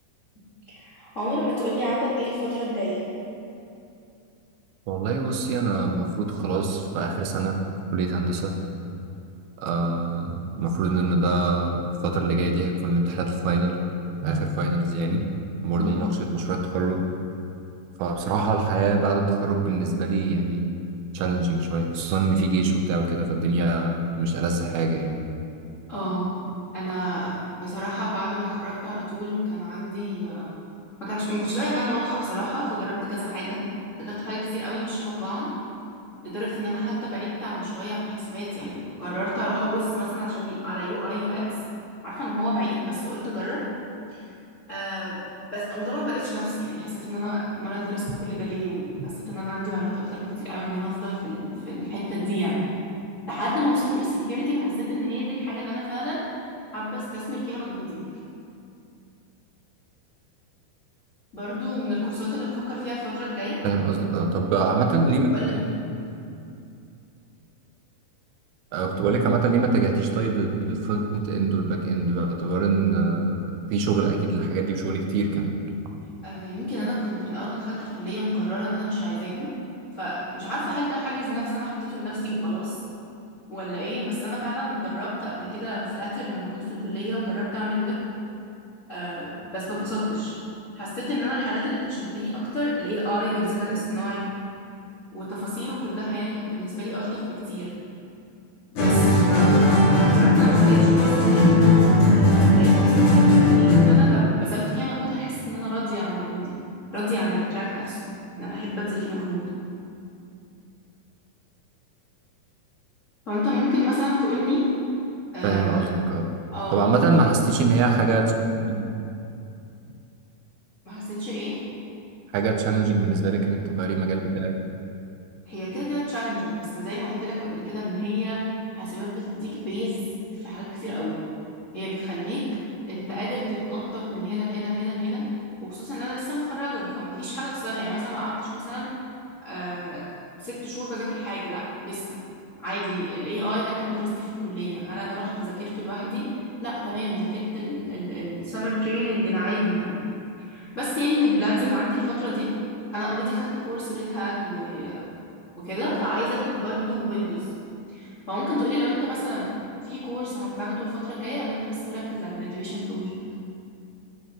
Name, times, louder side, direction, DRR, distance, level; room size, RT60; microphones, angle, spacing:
voice 1, 0.7-3.0 15.7-16.0 25.9-26.3 26.7-30.5 31.0-33.6 34.0-35.5 36.2-41.5 42.0-43.6 44.1-44.2 44.7-45.2 45.5-52.6 53.3-56.2 56.7-58.0 61.3-63.6 65.3-65.6 76.2-79.5 79.9-82.8 83.5-88.0 88.9-90.3 90.7-94.3 95.1-97.7 98.8-101.6 102.1-106.5 106.9-108.1 108.4-109.4 113.2-114.7 115.3-115.8 116.5-117.3 120.8-121.6 125.5-128.4 128.7-130.1 130.4-131.2 131.7-132.4 132.9-135.3 135.6-138.9 139.4-140.0 140.4-142.0 142.6-146.3 146.6-150.0 150.5-152.5 152.9-155.0 155.6-157.4 157.9-159.5 159.8-163.2, equal, 80° left, -9 dB, 0.6 m, -29 dB
voice 2, 4.9-7.6 7.9-8.5 9.6-13.8 14.2-15.2 15.6-17.1 18.0-20.7 21.1-25.2 63.6-65.3 68.7-75.5 115.4-116.3 116.7-118.3 118.7-118.8 122.3-124.5, right 3 dB, 85° right, 3 dB, 2.6 m, -24 dB
sound 1, 98.8-104.1, left 2 dB, 55° left, 2.8 m, -17 dB
12.5 x 7.2 x 2.9 m, 2.6 s
omnidirectional pair, 4.4 m